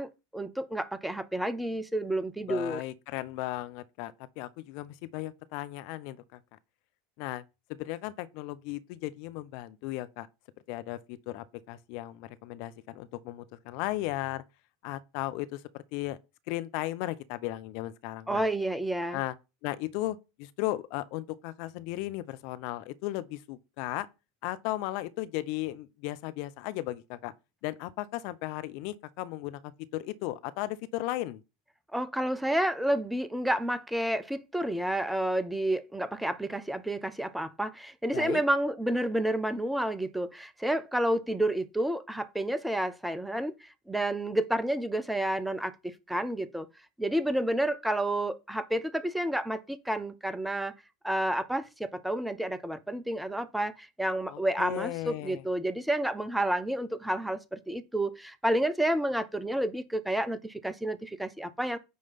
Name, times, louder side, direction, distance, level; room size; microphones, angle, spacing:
voice 1, 0.0-2.8 18.3-19.2 31.9-46.7 47.0-50.7 51.0-61.8, right 1 dB, 5° right, 0.9 m, -30 dB
voice 2, 2.5-6.4 7.2-7.4 7.8-10.3 10.7-14.4 14.8-16.2 16.5-18.4 19.1-19.3 19.6-24.1 24.4-27.3 27.6-31.4 38.1-38.4 54.3-55.4, left 16 dB, 55° left, 0.7 m, -36 dB
9.4 x 3.2 x 5.6 m
hypercardioid pair, 85°, 0 cm